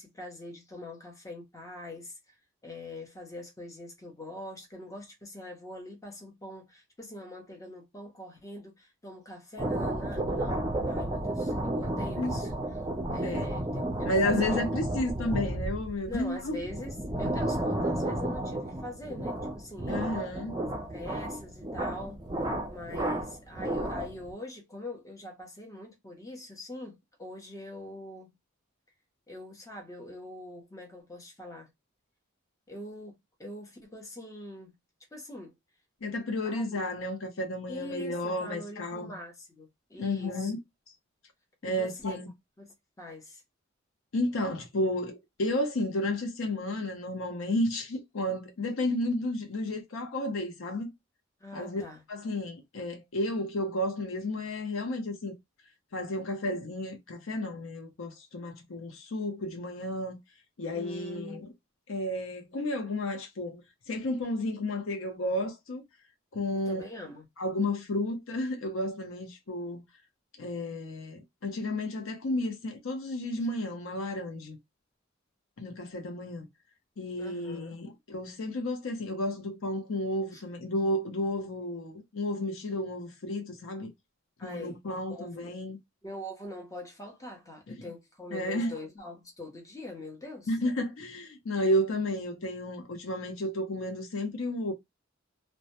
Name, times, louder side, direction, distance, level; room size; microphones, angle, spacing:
voice 1, 0.0-2.4 2.6-12.5 13.1-14.5 15.2-15.3 16.0-20.4 20.9-22.2 22.7-28.3 29.3-31.7 32.7-34.8 35.1-35.5 36.4-36.7 37.7-40.5 41.6-42.2 42.6-43.4 51.4-52.0 60.7-61.5 66.5-67.3 77.2-77.8 80.3-80.4 84.4-84.8 85.1-85.6 86.0-90.5, left 1 dB, 15° left, 0.7 m, -43 dB
sound 1, 9.6-24.3, right 1 dB, 20° right, 0.5 m, -32 dB
voice 2, 14.0-16.6 19.9-20.6 36.0-39.1 40.0-40.6 41.6-42.3 44.1-50.9 51.5-51.8 52.1-55.3 55.9-60.2 60.6-61.5 61.9-65.8 66.3-66.8 67.4-69.8 70.4-74.6 75.6-76.5 77.0-83.9 84.4-85.8 87.7-87.9 88.3-88.7 90.5-94.7, left 1 dB, 75° left, 0.6 m, -32 dB
2.1 x 2.1 x 2.8 m
head